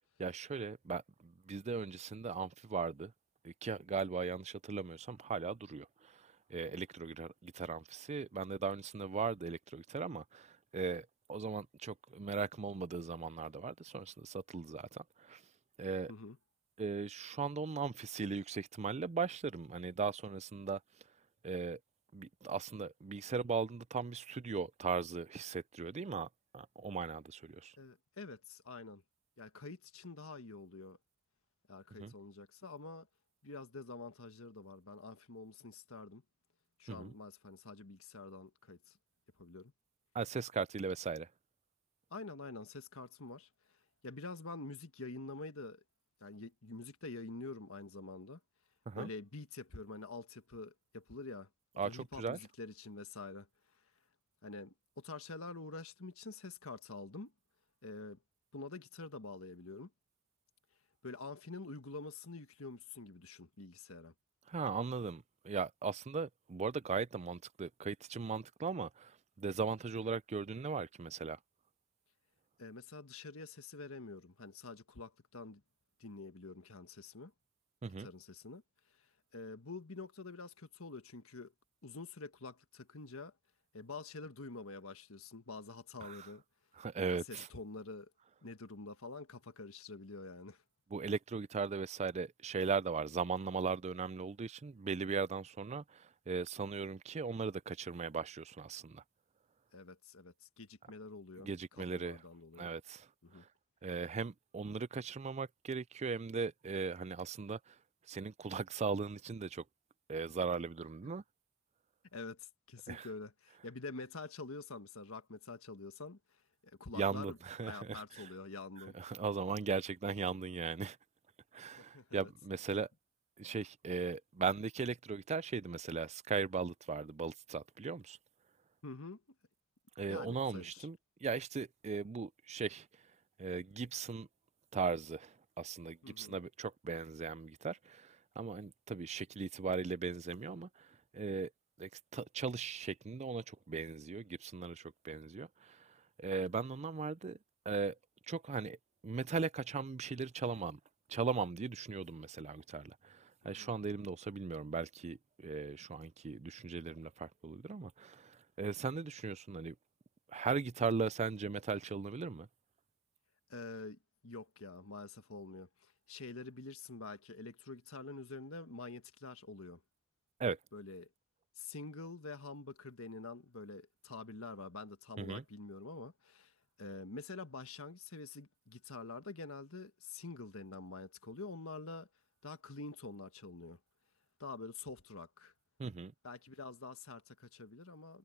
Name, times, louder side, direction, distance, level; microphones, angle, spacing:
voice 1, 0.2-3.1 3.4-15.4 15.8-16.1 16.8-20.8 21.4-21.8 22.1-26.3 26.5-27.7 32.0-32.1 36.9-37.1 40.1-41.3 48.9-49.1 51.8-52.4 64.5-71.4 77.8-78.1 86.0-86.3 86.8-87.5 90.9-99.0 101.4-102.2 102.6-103.1 103.3-103.5 103.8-107.7 108.1-109.6 110.1-111.2 112.9-113.1 116.9-118.3 118.9-121.0 121.5-122.9 123.4-128.2 130.0-132.9 133.4-134.3 134.7-141.5 141.8-147.4 147.7-148.0 148.3-148.8 149.0-150.8 151.1-159.7 160.3-162.5 170.4-170.6 175.2-175.4 185.8-186.1, right 5 dB, 30° right, 0.4 m, -38 dB
voice 2, 27.8-29.0 29.4-31.0 31.7-33.1 33.4-36.2 36.8-39.0 39.4-39.7 42.1-43.5 44.0-45.8 46.2-48.4 48.9-51.5 51.8-53.5 54.4-57.3 57.8-58.2 58.5-59.9 61.0-64.1 72.6-75.6 76.0-77.3 78.0-78.6 79.3-81.5 81.8-83.3 83.7-86.4 87.0-88.1 88.4-90.6 99.7-102.7 103.2-103.5 112.1-116.2 116.8-119.2 121.8-122.3 128.8-129.2 130.1-130.9 136.0-136.4 153.4-153.7 163.5-169.8 170.7-171.1 171.6-176.5 176.8-182.1 182.4-183.8 184.4-185.5 186.2-188.2, left 3 dB, 80° left, 1.5 m, -47 dB
head